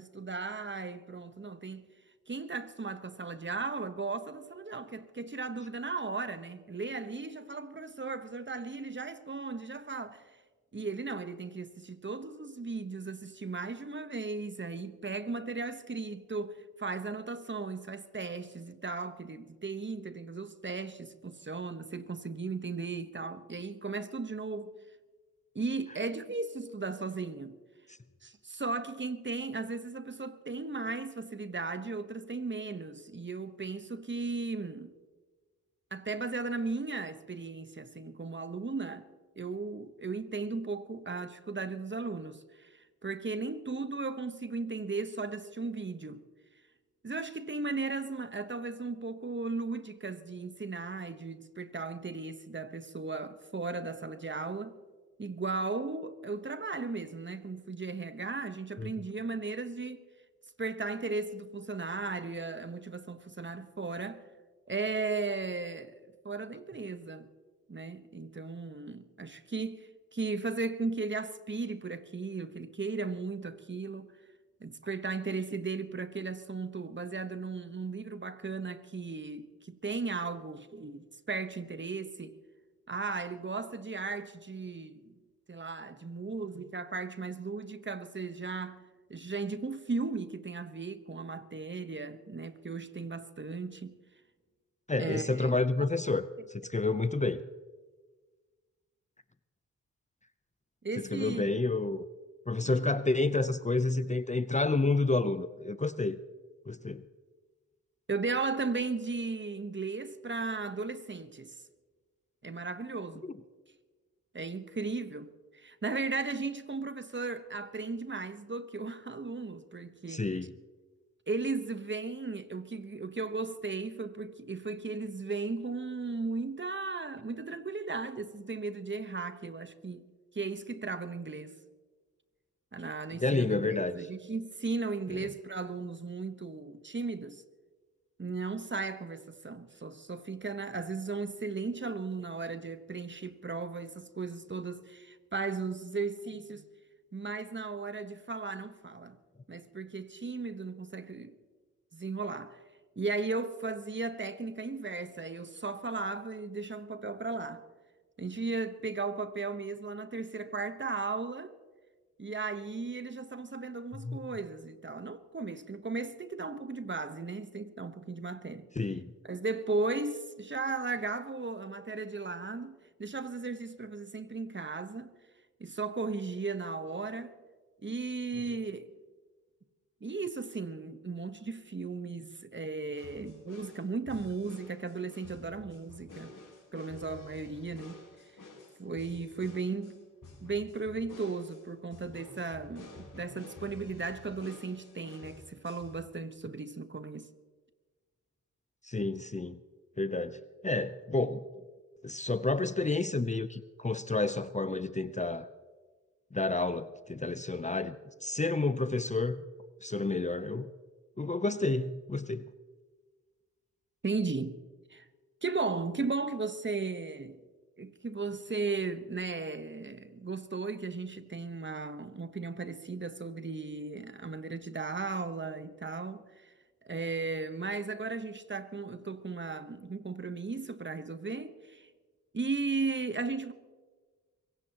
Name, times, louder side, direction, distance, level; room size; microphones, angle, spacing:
voice 1, 0.0-1.9 2.3-10.2 10.7-24.7 25.5-27.6 28.2-34.9 35.9-39.1 39.4-46.2 47.0-54.7 55.2-60.0 60.6-64.2 64.7-65.9 66.2-67.3 67.7-74.1 74.6-82.4 82.9-85.1 85.5-88.8 89.1-93.9 95.0-95.6 100.8-101.6 102.6-102.8 108.1-111.6 112.4-113.2 114.3-120.3 121.3-130.1 130.3-131.6 132.7-137.4 138.2-146.7 147.1-149.2 149.5-151.3 151.9-152.6 153.0-157.7 158.2-161.5 162.2-168.7 169.2-175.1 175.6-177.3 177.8-178.9 180.0-186.3 186.7-188.0 188.8-190.0 190.4-197.3 214.0-214.6 214.9-215.0 215.4-217.4 217.8-226.5 226.8-231.9 232.3-233.5, right 4 dB, 35° right, 1.2 m, -36 dB
voice 2, 94.9-96.2 96.7-97.4 101.1-102.1 102.5-106.2 106.7-107.0 120.1-120.5 133.2-133.9 135.1-135.3 164.0-164.2 168.8-169.1 198.8-199.6 200.0-201.4 202.0-205.5 206.3-208.0 208.2-209.4 209.8-210.7 211.2-212.5, left 3 dB, 20° left, 0.7 m, -30 dB
sound 1, 183.0-196.0, left 2 dB, 70° left, 4.2 m, -51 dB
24.5 x 16.0 x 3.0 m
cardioid pair, 45°, 33 cm